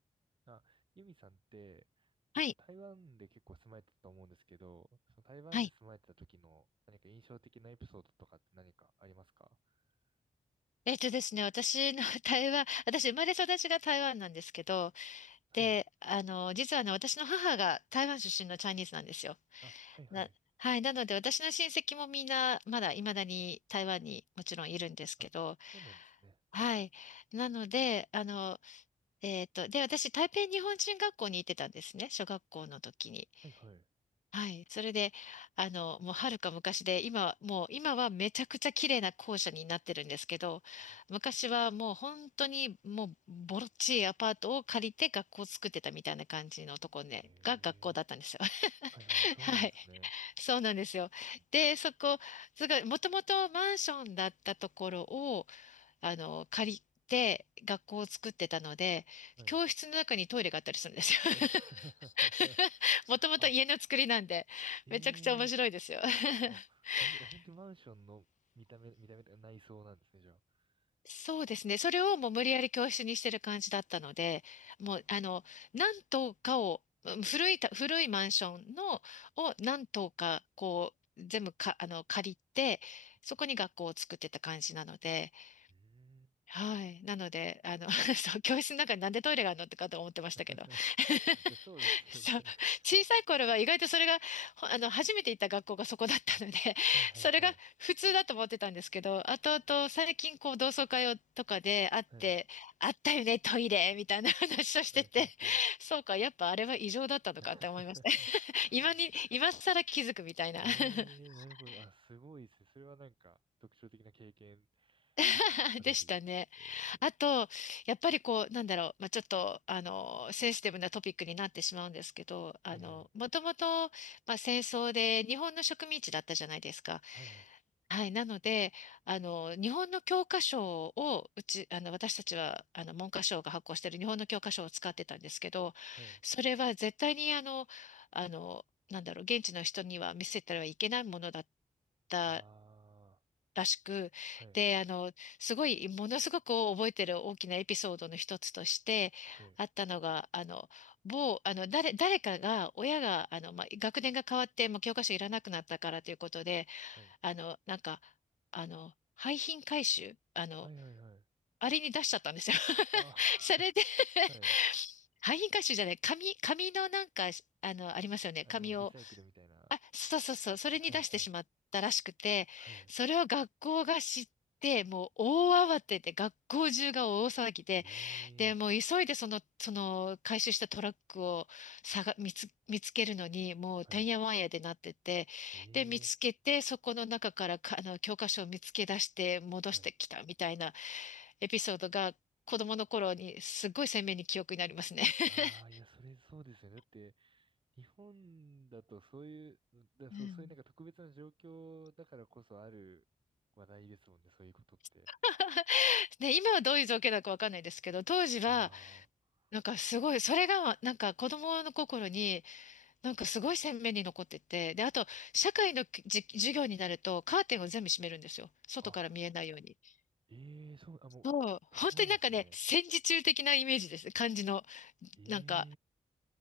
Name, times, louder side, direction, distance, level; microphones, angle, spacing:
voice 1, 0.5-2.1 2.6-10.0 15.5-15.8 19.6-20.3 20.9-21.2 25.2-25.3 25.6-26.4 33.4-33.9 47.2-48.0 48.9-50.5 52.1-52.3 59.4-59.6 61.3-63.5 64.9-65.5 66.5-68.3 68.5-70.9 74.9-75.0 84.7-84.8 85.7-86.3 90.3-93.0 96.3-96.4 96.8-97.6 102.1-102.3 104.9-105.6 107.4-109.0 110.6-115.5 115.7-116.1 116.6-117.0 122.6-123.1 127.1-127.5 135.9-136.2 142.3-143.2 144.3-144.6 149.3-149.6 156.9-157.2 160.6-161.2 162.9-164.5 168.4-169.7 170.6-171.3 172.6-172.9 177.8-178.6 183.8-184.1 185.5-186.1 189.7-189.9 195.3-203.0 203.6-205.1 208.5-209.1 209.3-209.6 218.8-219.3 220.3-221.3 221.7-222.5 225.1-225.8, right 4 dB, 40° right, 4.8 m, -56 dB
voice 2, 10.9-20.3 20.6-24.2 24.5-26.0 26.5-28.8 29.2-33.2 34.3-56.8 57.1-61.6 62.2-67.4 71.1-76.8 77.0-80.9 81.2-85.6 86.5-90.4 90.7-111.2 111.7-111.8 115.2-127.4 127.9-138.6 138.9-141.4 142.1-142.4 143.6-158.0 158.5-158.9 159.2-160.7 161.6-168.9 169.7-171.4 171.7-174.3 174.6-192.1 192.5-195.6 200.1-200.4 205.1-209.0 209.5-219.7 221.2-225.6, left 8 dB, 65° left, 0.5 m, -34 dB
wide cardioid pair, 170°, 14 cm